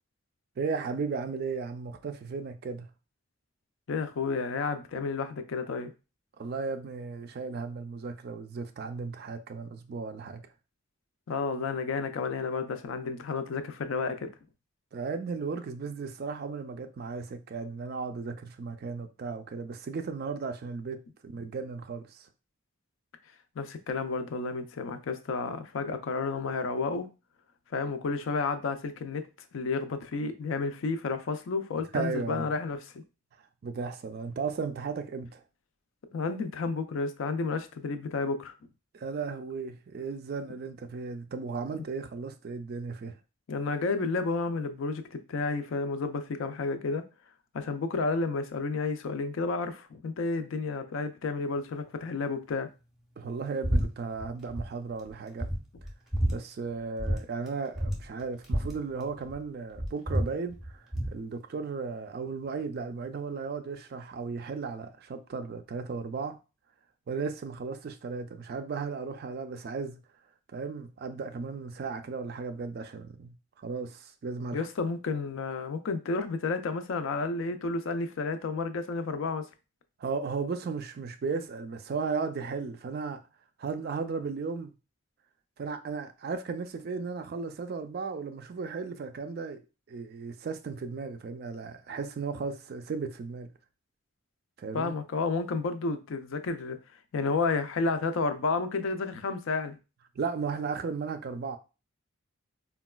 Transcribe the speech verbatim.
ايه يا حبيبي، عامل ايه يا عم؟ مختفي فينك كده؟ ايه يا اخويا قاعد بتعمل ايه لوحدك كده؟ طيب. والله يا ابني شايل هم المذاكرة والزفت، عندي امتحانات كمان اسبوع ولا حاجة. اه والله انا جاي انا كمان هنا برضه عشان عندي امتحانات اذاكر في الرواقه كده. ده يا ابني الورك سبيس دي الصراحة عمري ما جت معايا سكة، يعني ان انا اقعد اذاكر في مكان وبتاع وكده، بس جيت النهاردة عشان البيت متجنن خالص. نفس الكلام برضه والله، مين سامعك يا اسطى؟ فجاه قرروا ان هم هيروقوا، فاهم؟ وكل شويه يعدوا على سلك النت اللي يخبط فيه اللي يعمل فيه فراح فاصله، فقلت انزل بقى انا ايوه، رايح نفسي. بتحصل. انت اصلا امتحاناتك امتى؟ أنا عندي امتحان بكره يا اسطى، عندي مناقشه التدريب بتاعي بكره. يا لهوي، ايه الزنقة اللي انت فيها دي؟ طب وعملت ايه؟ خلصت ايه الدنيا فيها؟ انا جايب اللاب واعمل البروجكت بتاعي، فاهم؟ وظبط فيه كام حاجه كده عشان بكره على لما يسالوني اي سؤالين كده بعرف. انت ايه الدنيا قاعد بتعمل ايه برضه؟ شايفك فاتح اللاب وبتاع. والله يا ابني كنت هبدأ محاضرة ولا حاجة، بس آه، يعني انا مش عارف، المفروض اللي هو كمان آه، بكره باين الدكتور آه، او المعيد، لا المعيد هو اللي هيقعد يشرح او يحل على شابتر ثلاثة واربعة، وانا لسه ما خلصتش ثلاثة، مش عارف بقى هل اروح ولا لا، بس عايز فاهم ابدا كمان ساعة كده ولا حاجة بجد، عشان خلاص لازم يا الحق. اسطى ممكن ممكن تروح بتلاتة مثلا على الأقل، إيه تقول له اسألني في تلاتة ومرة جاية اسألني في أربعة مثلا. هو هو بص، هو مش مش بيسأل، بس هو هيقعد يحل، فانا هض- هضرب اليوم. فانا انا عارف كان نفسي في ايه، ان انا اخلص ثلاثة واربعة ولما اشوفه يحل فالكلام ده ي- يسيستم في دماغي، فاهمني؟ انا احس ان هو خلاص ثبت في دماغي، فاهمني؟ فاهمك اه، ممكن برضو تذاكر. يعني هو يحل على تلاتة وأربعة، ممكن انت تذاكر خمسة يعني. لا، ما احنا اخر المنهج اربعة.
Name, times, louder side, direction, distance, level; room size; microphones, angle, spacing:
voice 1, 0.6-2.9 6.4-10.4 14.9-22.3 31.9-32.5 33.6-35.4 38.9-43.1 53.2-55.5 56.3-60.8 61.1-66.4 67.1-70.0 70.5-73.4 73.6-74.7 80.0-83.2 83.6-84.7 85.6-89.6 89.9-93.5 94.6-95.0 100.2-101.6, right 4 dB, 50° right, 0.3 m, -35 dB
voice 2, 3.9-5.9 11.3-14.3 23.6-27.1 27.7-29.3 29.5-33.0 36.1-38.5 43.5-47.1 47.5-52.7 74.5-79.5 94.7-96.8 97.1-99.8, left 4 dB, 75° left, 0.4 m, -31 dB
Fan popper, 53.6-53.9 54.1-54.7 55.1-55.2 55.4-56.4 57.0-57.2 57.5-57.6 57.7-59.4 59.7-61.2, equal, ahead, 0.6 m, -29 dB
3.9 x 2.2 x 2.2 m
head